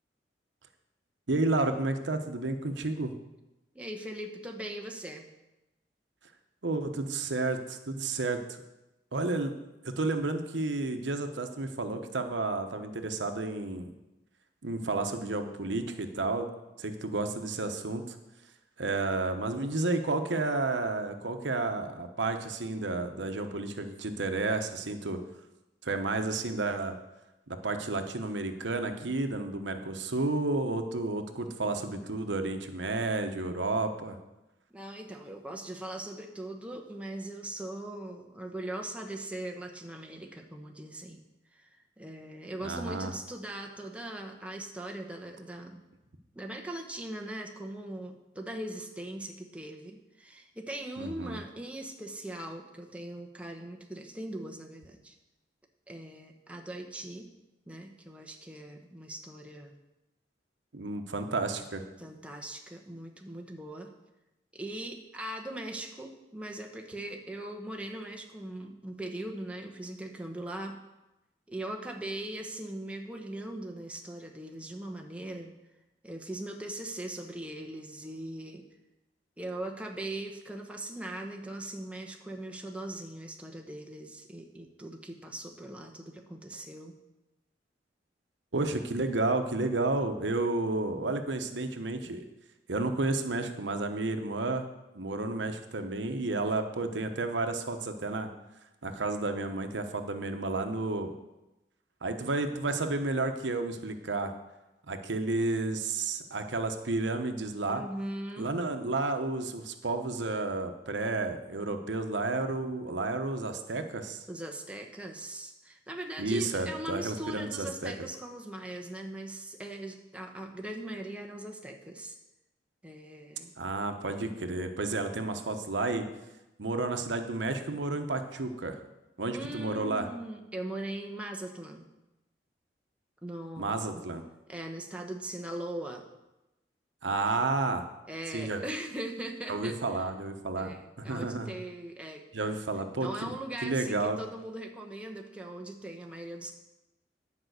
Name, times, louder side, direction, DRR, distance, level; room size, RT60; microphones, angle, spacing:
voice 1, 1.3-3.1 6.6-8.6 9.1-9.5 9.8-13.9 14.6-16.5 16.8-18.2 18.8-25.2 25.8-27.0 27.5-34.2 42.6-43.1 51.0-51.4 60.7-61.8 88.5-92.2 92.7-94.7 94.9-98.3 98.8-101.1 102.0-104.3 104.9-107.8 108.4-114.2 116.2-117.9 123.6-126.1 126.6-128.8 129.2-130.1 133.6-134.2 137.0-137.9 138.3-138.6 139.5-141.5 142.3-143.3 143.6-144.2, right 2 dB, 90° right, 7 dB, 1.0 m, -31 dB
voice 2, 3.7-5.3 31.4-31.5 34.7-41.2 41.5-45.8 46.3-55.2 55.9-57.3 57.7-59.8 62.0-63.9 64.5-70.8 71.5-75.5 76.0-78.6 79.4-86.9 107.7-108.6 114.3-122.2 122.8-123.5 129.3-131.9 133.2-134.0 134.5-136.0 138.1-140.1 140.5-142.5 143.0-146.5, right 1 dB, 5° right, 2 dB, 1.0 m, -40 dB
10.5 x 5.4 x 8.0 m, 0.97 s
head